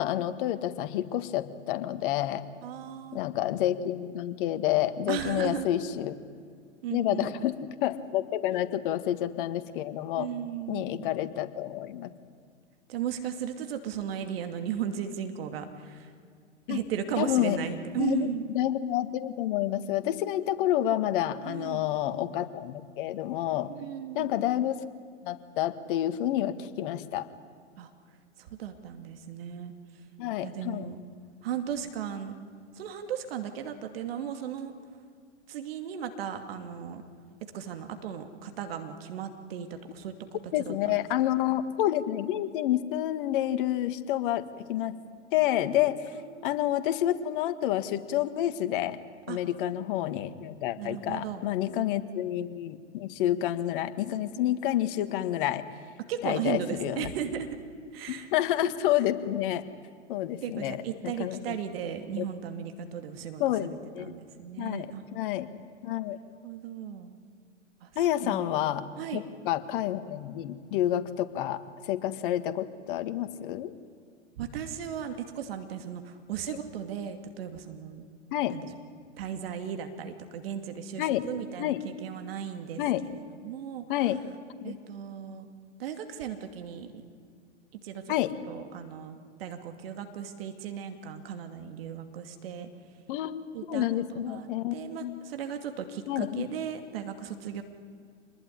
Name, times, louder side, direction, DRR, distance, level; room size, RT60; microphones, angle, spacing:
voice 1, 0.0-2.4 3.1-6.1 6.9-7.5 7.8-10.3 10.7-12.1 16.7-16.8 17.2-17.6 17.9-18.3 18.5-23.7 24.1-24.8 25.2-27.3 30.2-30.9 40.5-44.9 45.3-46.1 46.4-49.0 49.3-55.6 56.2-57.1 58.1-59.6 60.1-60.8 61.0-61.6 62.2-62.3 63.4-64.1 64.6-65.5 65.8-66.2 67.9-68.8 69.1-71.6 71.9-73.7 78.3-78.5 81.0-81.2 81.6-81.8 82.8-83.0 83.9-84.2 84.6-84.8 88.1-88.3 93.1-95.2 96.1-96.5, left 12 dB, 45° left, 11 dB, 1.8 m, -29 dB
voice 2, 2.6-3.2 5.1-5.7 6.8-7.5 8.5-8.6 10.2-11.1 12.9-16.1 16.7-18.5 21.4-21.9 23.7-24.4 27.8-27.9 28.4-29.7 30.4-31.0 31.4-32.3 32.7-34.7 35.5-37.0 37.5-40.1 40.6-41.1 46.1-46.5 49.3-49.4 50.8-51.4 56.1-57.6 57.9-58.3 60.4-65.0 66.4-67.1 67.8-67.9 68.2-68.5 69.0-69.2 74.4-78.1 78.5-78.7 79.2-83.8 84.6-85.5 85.8-86.9 87.8-88.0 88.5-92.7 93.5-93.9 94.3-97.6, right 9 dB, 50° right, 7 dB, 2.5 m, -36 dB
26.0 x 20.5 x 9.8 m, 2.2 s
figure-of-eight pair, 115°, 36 cm